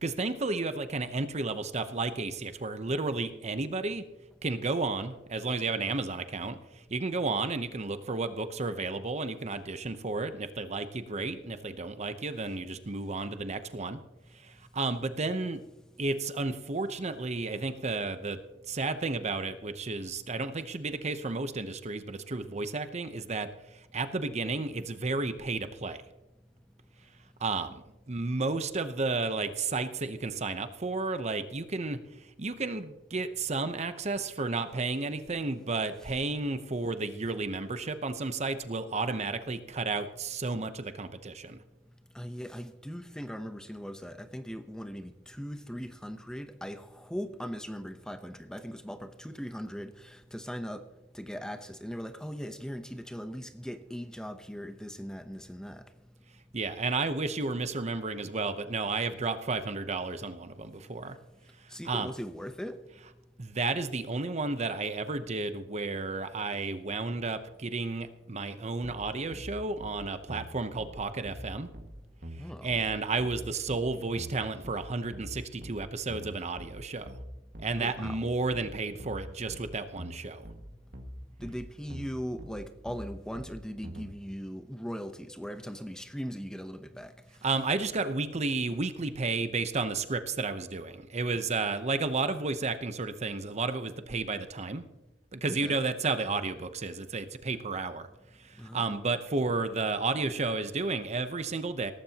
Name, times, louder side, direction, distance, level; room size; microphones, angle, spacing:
voice 1, 0.0-4.0 4.4-14.0 14.3-15.6 16.0-26.0 27.4-32.0 32.4-41.6 56.5-61.2 61.8-62.1 63.4-71.7 72.6-77.1 77.6-80.5 87.4-94.8 95.3-98.1 98.4-101.9, right 3 dB, 35° right, 0.8 m, -32 dB
voice 2, 42.1-50.8 51.1-55.8 61.7-62.8 72.4-72.7 77.8-78.2 81.4-87.1 95.5-95.8 98.6-98.9, equal, 5° left, 0.8 m, -39 dB
sound 1, 68.8-84.1, equal, 55° right, 1.8 m, -44 dB
18.0 x 15.0 x 2.9 m
head